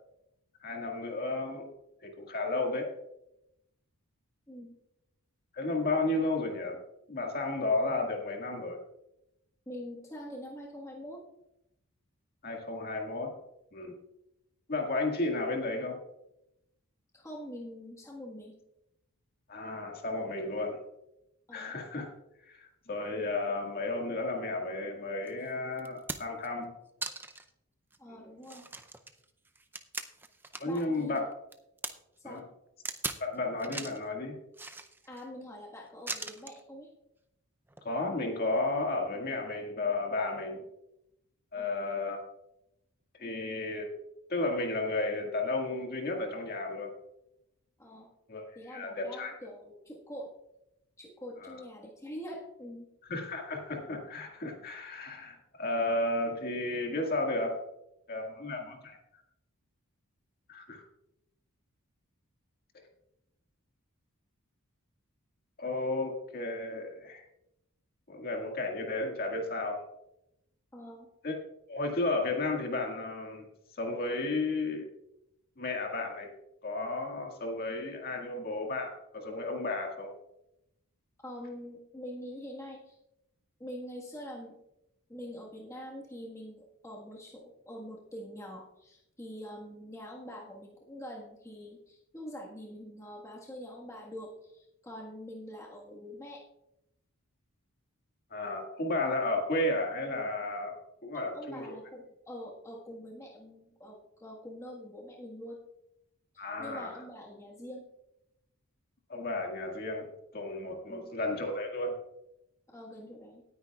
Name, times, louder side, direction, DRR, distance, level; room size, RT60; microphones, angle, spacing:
voice 1, 0.6-1.7 2.0-2.9 5.5-6.8 7.1-8.8 12.4-13.3 13.7-14.0 14.7-16.0 19.5-20.8 21.5-22.1 22.4-26.7 30.6-31.3 32.2-32.4 33.2-34.4 37.8-40.6 41.5-42.2 43.1-43.9 44.3-46.9 48.3-49.3 51.4-51.5 53.1-57.6 58.1-59.2 60.5-60.8 65.6-67.2 68.1-69.8 71.2-71.4 71.7-73.4 73.8-74.8 75.6-76.3 76.6-80.1 98.3-101.6 106.4-107.0 109.1-112.0, left 2 dB, 45° left, 2 dB, 1.9 m, -33 dB
voice 2, 9.6-11.2 17.1-18.6 21.5-21.7 28.0-28.6 30.6-31.3 32.2-32.4 35.0-36.9 41.6-41.8 47.8-48.1 48.5-50.3 51.0-52.9 70.7-71.1 81.2-83.0 83.6-84.6 85.1-96.4 101.1-105.6 106.3-107.8 110.9-111.1 112.7-113.4, equal, 15° left, -3 dB, 1.5 m, -45 dB
sound 1, 25.3-25.4 25.8-26.5 27.0-27.5 27.9-28.0 28.4-30.8 31.1-31.9 32.8-33.2 33.6-34.0 34.5-35.2 36.1-36.6 37.7-37.8, right 3 dB, 10° right, 0.5 m, -39 dB
18.0 x 9.6 x 2.4 m, 0.85 s
head